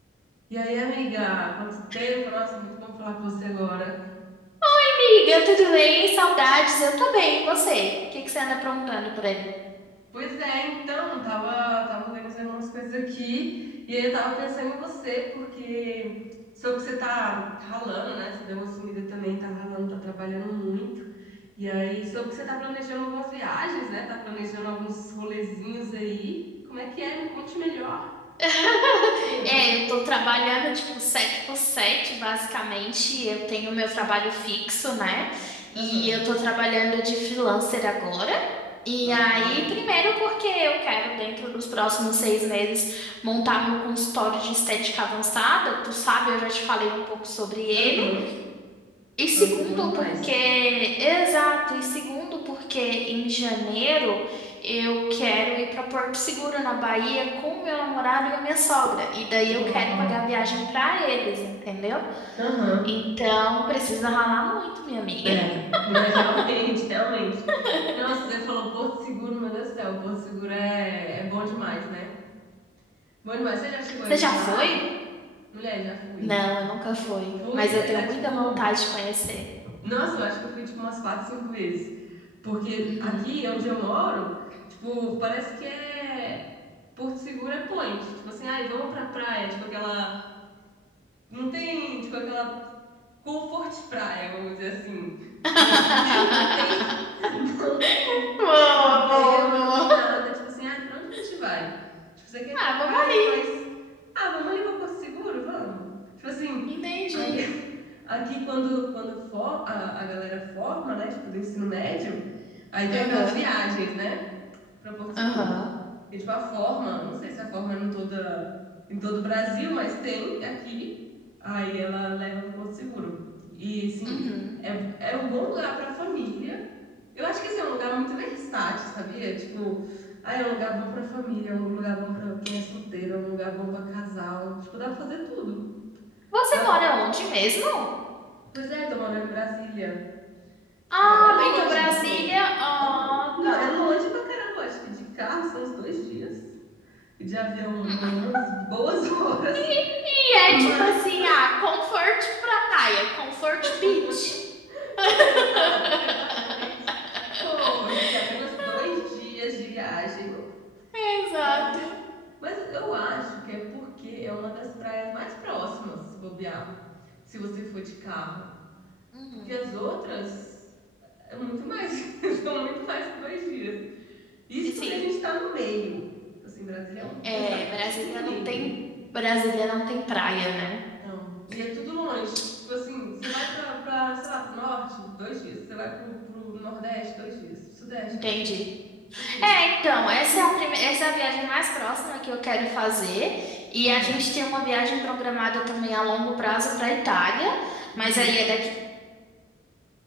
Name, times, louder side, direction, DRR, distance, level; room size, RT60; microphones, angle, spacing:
voice 1, 0.5-4.0 10.1-16.1 16.6-20.9 21.2-26.4 26.7-28.1 29.2-29.6 35.7-36.2 39.0-39.7 47.7-48.3 49.3-50.2 59.5-60.2 62.4-62.9 65.2-72.1 73.2-74.7 75.5-76.4 77.4-78.6 79.6-81.8 82.1-84.3 84.8-86.4 87.0-90.1 91.3-92.5 93.2-95.3 95.6-96.8 97.2-98.2 98.7-101.7 102.2-103.5 104.1-105.9 106.2-106.7 107.1-112.2 112.5-114.2 114.8-115.6 116.1-118.4 118.9-120.9 121.4-123.2 123.6-124.2 124.6-126.6 127.1-135.7 136.5-136.7 138.5-140.0 141.0-142.3 142.8-146.3 147.2-149.6 150.3-151.3 153.6-154.3 154.7-156.8 157.4-160.4 161.4-161.9 162.4-166.7 167.3-168.5 169.3-170.3 171.2-173.8 174.5-176.1 176.4-178.7 181.0-182.4 182.7-188.6 189.2-189.5 189.8-189.9 190.3-190.4 193.8-194.2 198.0-198.3, right 1 dB, 55° right, -4 dB, 3.3 m, -30 dB
voice 2, 4.6-9.5 28.4-38.4 38.8-48.1 49.2-62.4 62.9-65.3 66.1-66.2 67.5-67.8 68.1-68.3 74.1-74.8 76.2-79.4 82.8-83.3 95.4-96.4 97.8-100.2 101.1-101.2 102.5-103.3 106.7-107.4 112.9-113.4 115.2-115.7 124.0-124.6 136.3-137.9 140.9-143.7 147.8-148.1 149.5-154.3 155.0-155.1 155.6-156.0 156.3-156.4 157.1-158.3 158.6-159.2 160.9-161.9 169.1-169.5 174.8-174.9 177.2-178.7 179.1-180.8 183.2-183.5 188.2-188.7 189.1-198.7, equal, 5° left, -2 dB, 1.3 m, -23 dB
16.0 x 5.9 x 5.9 m, 1.5 s
head